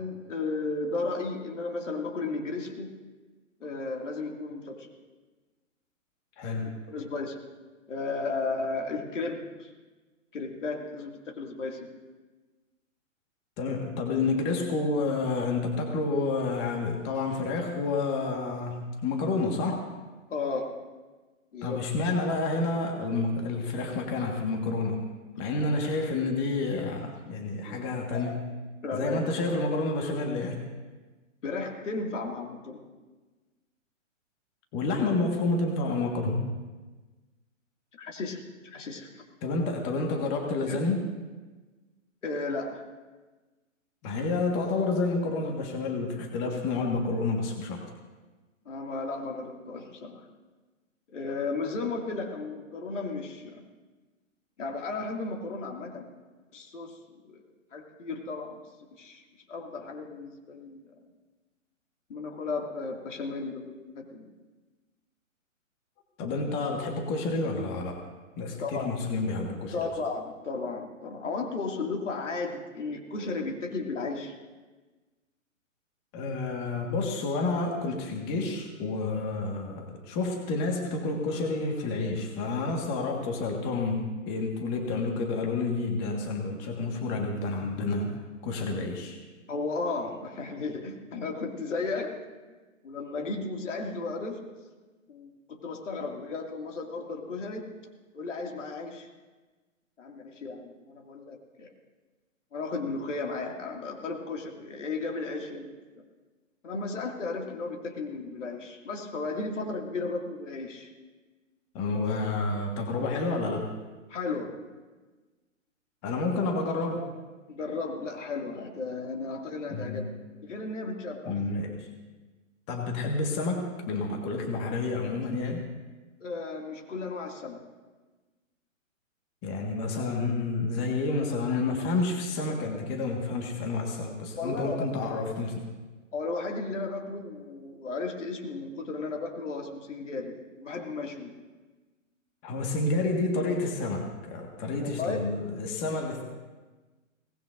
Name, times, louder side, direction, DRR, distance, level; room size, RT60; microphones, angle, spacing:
voice 1, 0.0-3.0 3.6-4.9 6.9-7.4 7.9-9.7 10.3-11.9 20.3-20.8 21.5-21.8 27.7-27.8 28.1-28.4 28.8-29.3 31.4-32.8 38.0-39.2 40.7-40.8 42.2-42.9 48.7-50.2 51.1-53.7 54.6-56.1 56.5-57.0 57.3-57.4 57.7-58.6 59.0-59.2 59.5-60.8 62.1-64.3 68.6-68.9 69.7-74.3 89.5-92.2 92.8-94.5 95.1-97.7 98.1-99.1 100.0-101.7 102.5-106.0 106.6-110.9 114.1-114.6 117.5-120.1 120.4-121.4 126.2-127.6 134.4-135.1 136.1-141.3 144.8-145.3, left 3 dB, 65° left, 1 dB, 2.6 m, -34 dB
voice 2, 6.4-6.7 13.6-19.8 21.6-25.0 25.4-28.5 28.9-30.7 34.7-36.5 39.4-41.1 44.0-47.9 66.2-68.0 68.4-69.9 76.1-89.2 111.7-113.7 116.0-117.0 119.7-120.1 121.2-121.9 122.7-125.6 129.4-135.7 142.4-146.2, left 3 dB, 25° left, 2 dB, 1.8 m, -29 dB
23.0 x 18.5 x 2.7 m, 1.3 s
figure-of-eight pair, 130°, 39 cm